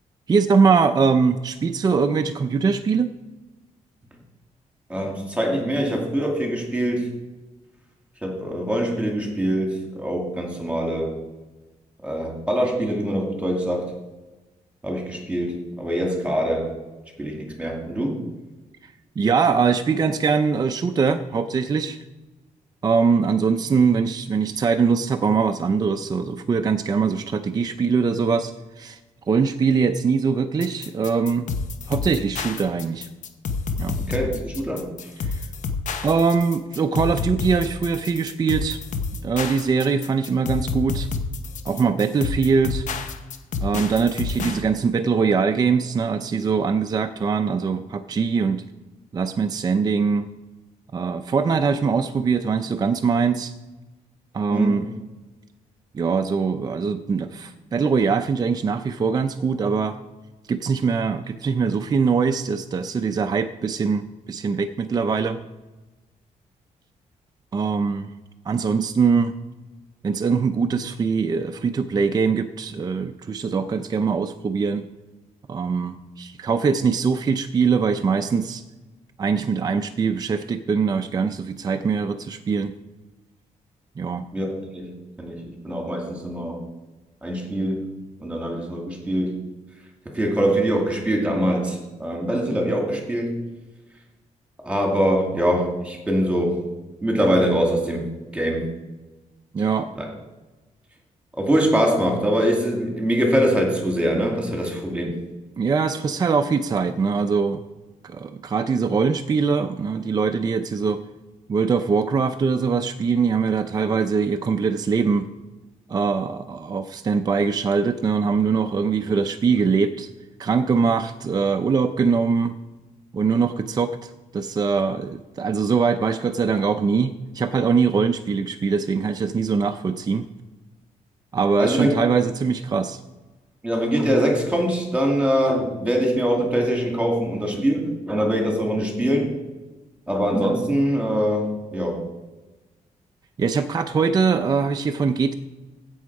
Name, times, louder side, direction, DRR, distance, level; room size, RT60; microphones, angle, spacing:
voice 1, 0.3-3.1 18.8-22.0 22.8-28.5 28.8-29.0 29.3-31.5 31.9-33.1 33.8-34.0 35.2-35.5 36.0-38.8 39.2-41.1 41.6-42.9 43.6-48.6 49.1-50.3 50.9-53.5 54.3-54.9 55.9-60.0 60.5-65.4 67.5-68.1 68.5-69.4 70.0-74.9 75.5-78.6 79.2-82.7 84.0-84.3 99.5-99.9 105.6-107.6 108.0-111.0 111.5-115.3 115.9-120.1 120.4-122.6 123.1-130.3 131.3-133.0 143.4-145.3, right 5 dB, 30° right, 7 dB, 0.5 m, -22 dB
voice 2, 4.9-7.1 8.2-11.1 12.0-13.9 14.8-16.7 17.2-18.3 34.0-34.9 54.5-54.8 84.3-84.5 84.7-86.7 87.2-87.9 88.2-89.4 90.1-93.4 94.6-96.6 97.0-98.7 100.0-100.1 101.4-105.2 131.6-131.9 133.6-139.3 140.1-142.1, equal, 10° right, 1 dB, 2.4 m, -23 dB
sound 1, 30.6-44.6, left 4 dB, 65° left, 1.0 m, -29 dB
16.0 x 6.3 x 4.8 m, 1.2 s
wide cardioid pair, 150°, 14 cm